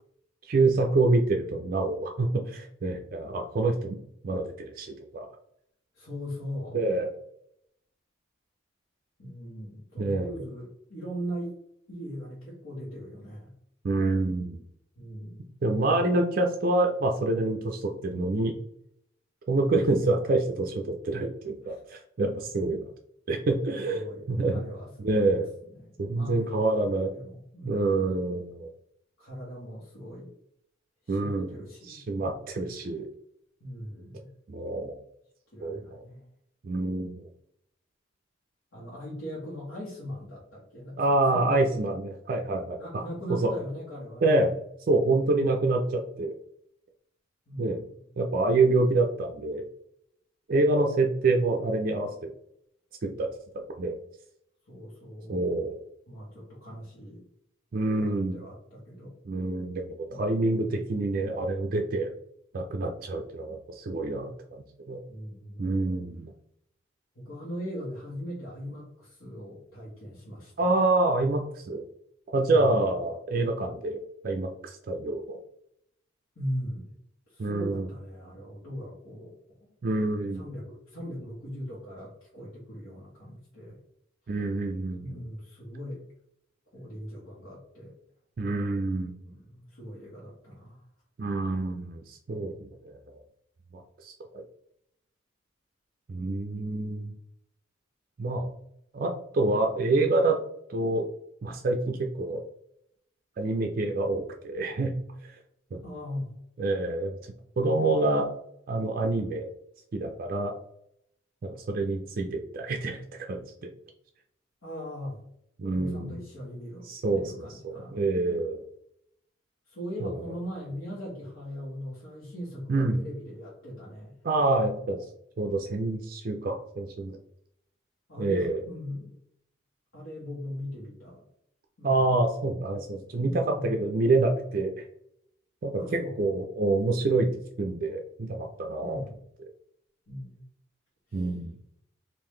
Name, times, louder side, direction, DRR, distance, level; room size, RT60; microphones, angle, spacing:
voice 1, 0.5-4.0 4.2-4.4 4.7-5.3 6.7-7.1 10.0-10.3 13.8-14.6 15.6-18.5 19.5-22.8 23.3-24.7 25.0-25.5 26.0-27.1 27.7-28.7 31.1-31.5 31.9-33.1 34.5-35.0 35.6-35.8 36.6-37.2 41.0-43.0 43.4-43.5 44.2-44.5 44.9-46.3 47.6-47.8 48.2-49.6 50.5-52.3 53.0-53.3 53.8-53.9 55.3-55.8 57.7-58.4 59.3-62.1 62.5-65.0 65.6-66.3 70.6-71.8 72.3-74.0 74.2-75.4 77.4-77.9 79.8-80.5 84.3-85.2 88.4-89.1 91.2-93.2 93.7-94.4 96.1-97.1 98.2-98.5 98.9-100.4 100.7-101.1 101.4-102.4 103.4-104.9 105.7-105.8 106.6-107.1 107.6-108.3 108.7-109.5 109.9-110.5 111.4-113.4 115.6-116.2 116.8-118.6 120.0-120.1 122.7-123.0 124.2-125.0 125.4-127.2 128.2-128.6 131.8-134.7 135.6-135.8 136.2-137.3 137.6-139.0 141.1-141.5, right 2 dB, 45° right, 3 dB, 0.3 m, -27 dB
voice 2, 5.9-6.8 9.2-11.6 11.9-13.5 15.0-15.4 21.6-21.8 23.9-25.3 25.7-26.6 26.9-28.2 29.2-30.3 31.0-32.0 33.6-34.3 35.5-36.2 38.7-41.0 41.3-41.8 42.8-44.5 45.1-45.5 47.5-48.0 54.7-55.6 56.1-57.2 57.9-59.2 60.1-60.7 65.1-65.8 67.1-70.7 72.5-72.8 76.3-76.9 77.3-79.3 79.6-79.7 80.3-83.8 85.0-86.0 86.7-87.9 89.2-90.8 105.8-106.3 114.6-115.2 115.6-118.0 119.7-124.1 128.1-129.1 129.9-131.3 131.8-132.1 133.3-133.7 135.7-136.2 138.8-139.2 140.1-140.4 141.1-141.3, equal, 70° left, -8 dB, 1.3 m, -40 dB
3.6 x 2.5 x 3.2 m, 0.73 s
head